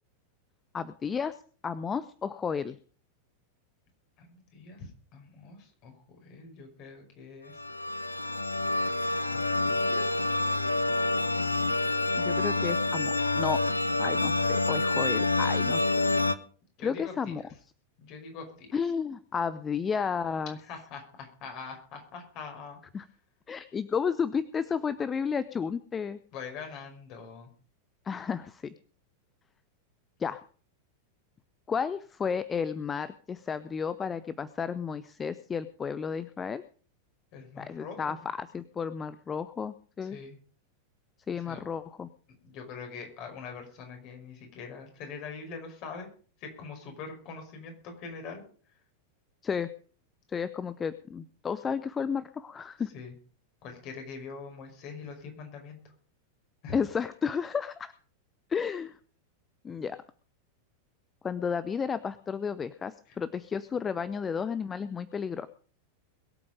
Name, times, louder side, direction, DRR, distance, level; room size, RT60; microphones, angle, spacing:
voice 1, 0.7-1.4 1.6-2.8 12.2-13.6 14.0-15.9 16.8-17.4 18.7-20.6 22.9-23.0 23.5-26.2 28.0-28.7 30.2-30.4 31.7-36.6 37.6-40.2 41.3-42.1 49.4-49.7 50.3-52.9 56.7-57.9 58.5-59.0 59.6-60.0 61.2-65.5, left 6 dB, 20° left, 15 dB, 0.7 m, -32 dB
voice 2, 4.2-7.6 8.7-10.3 16.8-17.4 18.0-18.7 20.5-22.8 26.3-27.5 37.3-38.0 40.0-40.4 41.3-41.7 42.4-46.1 46.4-48.4 52.9-53.1 53.6-55.8 56.6-56.8 63.1-63.2, left 5 dB, 40° left, 4 dB, 5.4 m, -43 dB
sound 1, 7.5-16.3, left 2 dB, 85° left, 0.8 m, -27 dB
22.0 x 8.6 x 5.2 m, 0.42 s
figure-of-eight pair, 90°, 0 cm